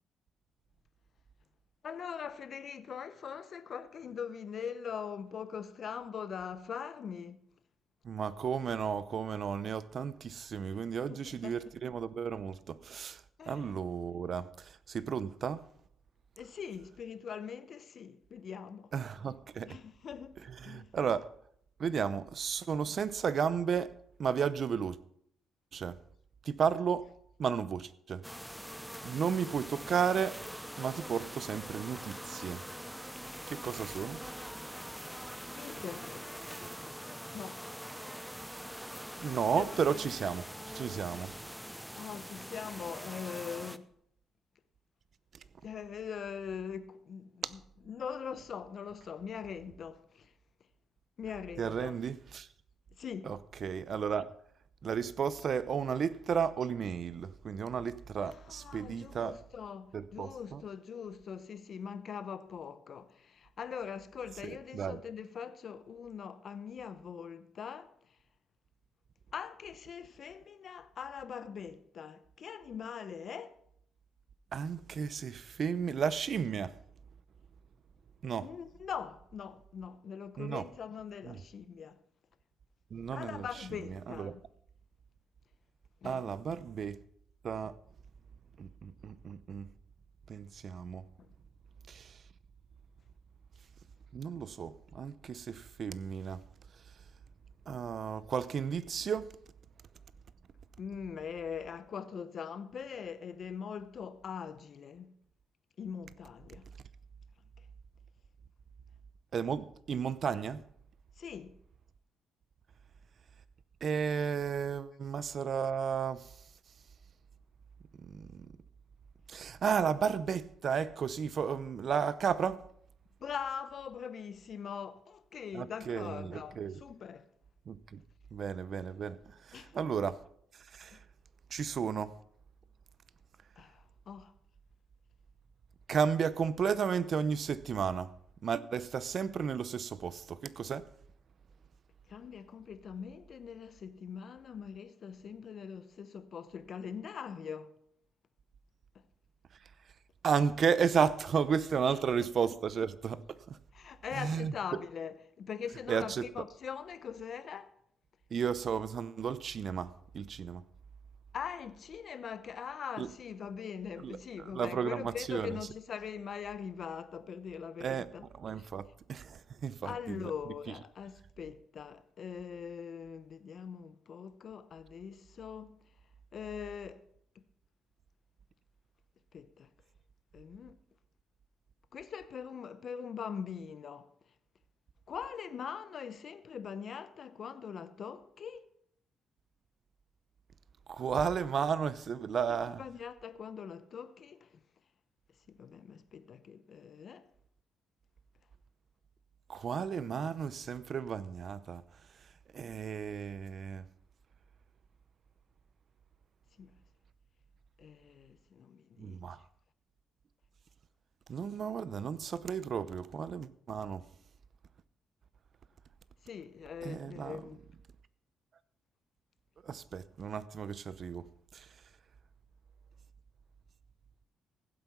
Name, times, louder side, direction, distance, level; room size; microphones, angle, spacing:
voice 1, 1.8-7.4 11.1-11.5 13.4-13.8 16.4-18.9 19.7-20.9 35.5-36.3 37.3-37.7 39.6-39.8 40.9-41.2 42.0-43.9 45.6-50.3 51.2-52.0 52.9-53.4 58.2-67.9 69.3-73.6 78.4-82.0 83.1-84.4 86.0-86.3 91.2-91.3 100.8-105.2 105.8-106.7 111.2-111.6 123.2-127.3 129.5-130.0 130.9-131.0 133.6-134.3 142.1-147.7 153.7-157.7 161.3-168.3 168.5-168.7 169.8-175.8 176.3-177.1 177.3-177.4 179.3-179.7 180.3-180.8 181.9-184.1 185.1-188.7 192.5-194.6 195.5-197.3 206.6-206.8 207.8-209.2 216.2-217.6, left 7 dB, 55° left, 0.8 m, -42 dB
voice 2, 8.0-13.2 13.5-14.5 14.9-15.6 18.9-19.7 20.6-21.3 21.8-23.9 24.2-25.0 25.7-26.0 26.4-27.1 27.4-28.2 29.0-30.4 30.8-32.6 33.5-34.2 39.2-40.4 40.7-41.3 51.6-52.5 53.3-54.3 54.8-59.3 59.9-60.6 64.7-65.0 74.5-76.7 78.2-78.5 80.4-80.6 81.3-81.4 82.9-83.4 84.2-84.3 86.0-87.0 87.4-87.7 88.6-89.7 90.3-91.0 91.9-92.1 94.1-96.4 97.7-99.3 109.3-110.6 113.8-116.2 118.0-118.3 119.3-122.6 125.5-126.8 127.7-128.0 128.3-129.2 129.5-130.2 130.7-131.0 131.5-132.1 135.9-138.1 138.4-140.9 150.2-153.2 153.5-153.6 154.1-154.5 155.9-156.0 158.3-159.9 160.1-160.6 163.0-163.1 164.0-164.2 164.5-165.5 167.8-168.1 168.4-170.2 190.9-192.8 199.5-201.8 202.5-203.8 209.0-209.4 211.3-214.0 216.8-217.4 219.7-221.2 221.5-221.6, right 7 dB, 55° right, 0.7 m, -33 dB
sound 1, 28.2-43.8, equal, ahead, 0.6 m, -44 dB
15.5 x 8.0 x 5.7 m
cardioid pair, 90°, 0 cm